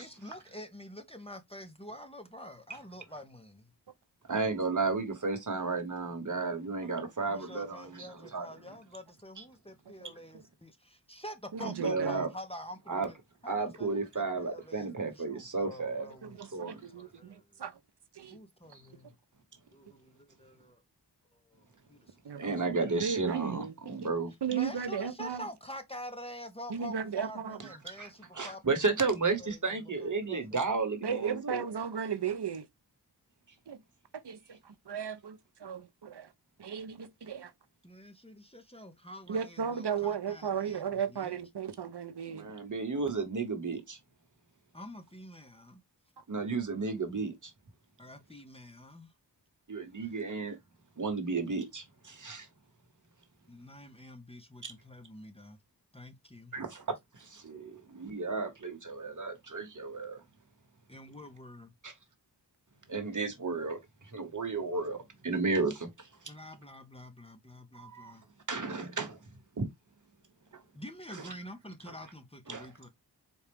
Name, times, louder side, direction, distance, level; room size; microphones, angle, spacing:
voice 1, 0.0-3.7 6.8-13.2 13.4-16.4 16.7-17.6 18.3-19.1 19.7-20.8 21.3-22.6 24.5-28.6 29.4-30.7 37.8-41.4 44.7-45.8 48.0-49.1 50.0-50.1 53.5-55.6 55.9-56.5 60.9-61.7 66.3-68.2 70.7-72.9, equal, 15° left, 0.8 m, -47 dB
voice 2, 4.3-8.5 11.6-12.3 12.9-13.1 13.4-16.1 16.5-16.8 18.7-18.8 22.4-24.3 28.0-31.6 42.3-44.0 46.3-47.5 49.7-50.6 51.0-52.5 54.6-54.7 56.5-60.2 61.8-61.9 62.9-66.3 67.7-68.1 68.5-69.3 69.6-69.7 70.5-70.6 71.1-71.2 71.9-72.0 72.5-72.7, right 4 dB, 45° right, 1.1 m, -33 dB
voice 3, 11.5-12.3 16.2-17.7 18.1-18.4 22.2-23.9 24.4-25.5 26.7-27.6 31.0-32.7 33.7-33.8 34.1-36.3 36.6-37.5 39.3-42.5, right 7 dB, 75° right, 0.7 m, -35 dB
4.3 x 2.3 x 3.4 m
wide cardioid pair, 45°, 41 cm